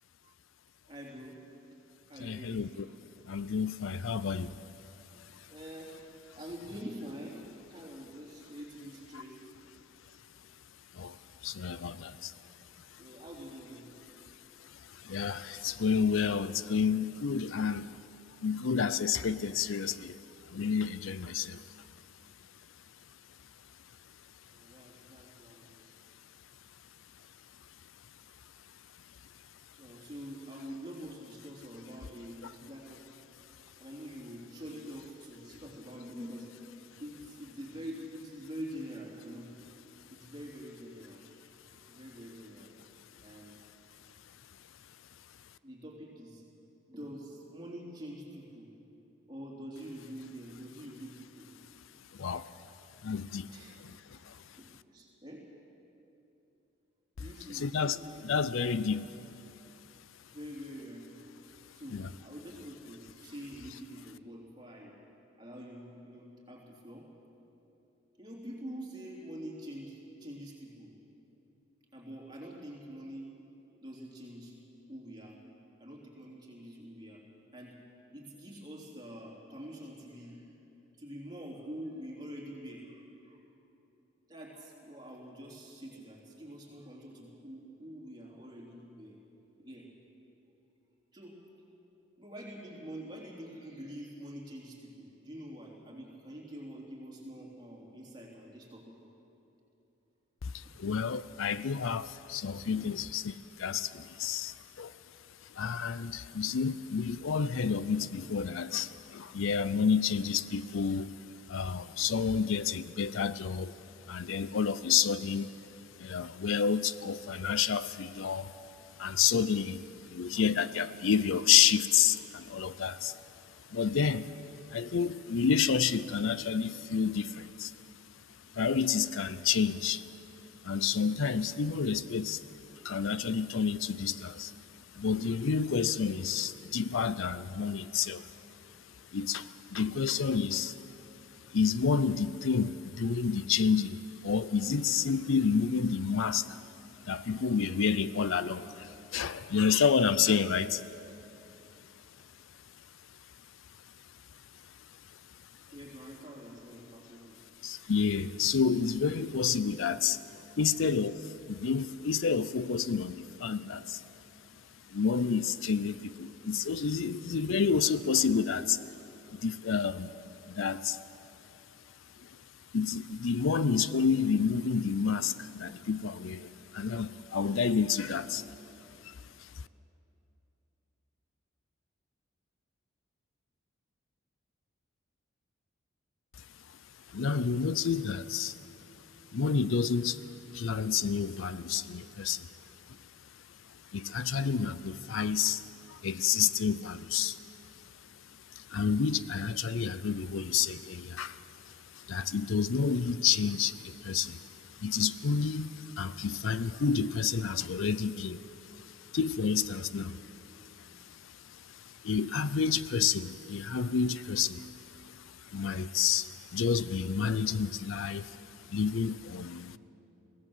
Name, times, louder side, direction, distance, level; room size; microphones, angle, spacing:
voice 1, 0.9-1.4 2.1-2.8 5.5-6.0 6.3-9.4 13.0-14.0 24.5-25.9 29.8-33.2 33.8-36.5 37.0-39.5 40.1-42.7 43.2-43.6 45.6-46.4 46.9-48.7 49.3-51.5 53.5-53.8 54.1-54.2 54.6-55.5 57.2-58.2 60.3-61.1 61.7-64.9 65.4-67.1 68.2-70.9 71.9-73.3 73.8-74.6 74.9-75.4 75.8-77.2 77.5-77.8 78.1-80.4 81.0-83.4 84.3-89.2 89.6-89.9 91.1-91.4 92.2-98.9 102.5-103.0 155.7-157.4, equal, 20° right, 3.4 m, -46 dB
voice 2, 2.2-2.9 3.3-4.6 10.9-12.3 14.7-17.9 18.4-20.2 20.5-21.6 32.4-32.5 52.1-52.5 53.0-53.5 53.8-54.4 57.5-58.0 58.2-59.1 61.9-62.1 100.4-104.9 105.5-111.2 111.5-113.8 114.1-115.5 116.0-118.6 119.0-123.2 123.7-124.3 124.7-127.7 128.5-130.1 130.6-132.4 132.8-134.5 134.9-138.3 139.1-140.8 141.5-146.6 147.0-150.8 157.6-160.2 160.6-164.0 164.9-168.8 169.3-170.1 170.5-171.0 172.2-172.4 172.7-178.4 179.0-179.6 187.1-188.6 189.3-190.2 190.5-192.5 192.9-193.0 193.9-197.4 198.5-219.8, left 6 dB, 80° left, 0.5 m, -30 dB
23.0 x 17.0 x 7.4 m
head